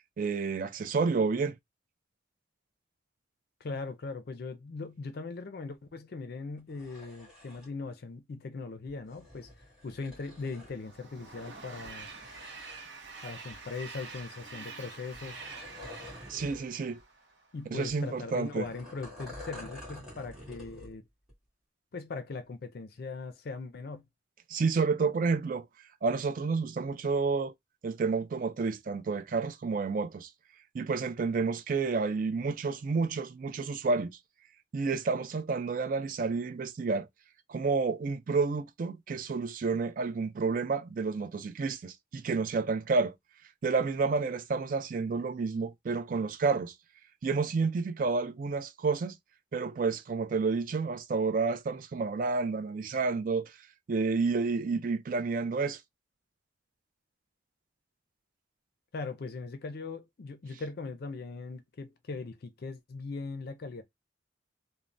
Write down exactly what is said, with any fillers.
eh, accesorio o bien. Claro, claro, pues yo, lo- yo también les recomiendo pues que miren eh, temas de innovación y tecnología, ¿no? Pues uso de, inte- de inteligencia artificial para, para su empresa, automatización de procesos Sí, sí, sí, y eso es pues tratar de importante. innovar en productos y servicios pues para que, pues para que la competencia sea menor. Sí, sobre todo, por ejemplo, a nosotros nos gusta mucho el tema automotriz, tanto de carros como de motos. Y pues entendemos que hay muchos, muchos, muchos usuarios. Y estamos tratando de analizar y de investigar como un producto que solucione algún problema de los motociclistas y que no sea tan caro. De la misma manera, estamos haciendo lo mismo, pero con los carros. Y hemos identificado algunas cosas, pero pues como te lo he dicho, hasta ahora estamos como hablando, analizando eh, y, y- y planeando eso. Claro, pues en ese caso yo, yo, yo te recomiendo también que, que verifiques bien la calidad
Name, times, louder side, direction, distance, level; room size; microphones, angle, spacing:
voice 1, 0.2-1.6 16.3-17.0 17.7-18.7 24.5-25.6 26.0-27.5 27.8-30.3 30.7-34.2 34.7-37.1 37.5-43.1 43.6-46.7 47.2-49.1 49.5-53.5 53.9-55.8, right 4 dB, 45° right, 0.4 m, -30 dB
voice 2, 3.6-9.5 9.8-12.1 13.2-15.5 17.5-21.0 21.9-24.0 58.9-63.8, left 4 dB, 55° left, 0.4 m, -40 dB
sound 1, 6.6-7.7 8.9-10.7 11.9-13.0 13.5-14.4 15.1-16.7 17.0-17.1 17.9-21.0 21.3-21.4, left 1 dB, 5° right, 1.7 m, -49 dB
Train, 10.2-17.7, right 4 dB, 65° right, 0.8 m, -47 dB
3.2 x 2.1 x 2.5 m
head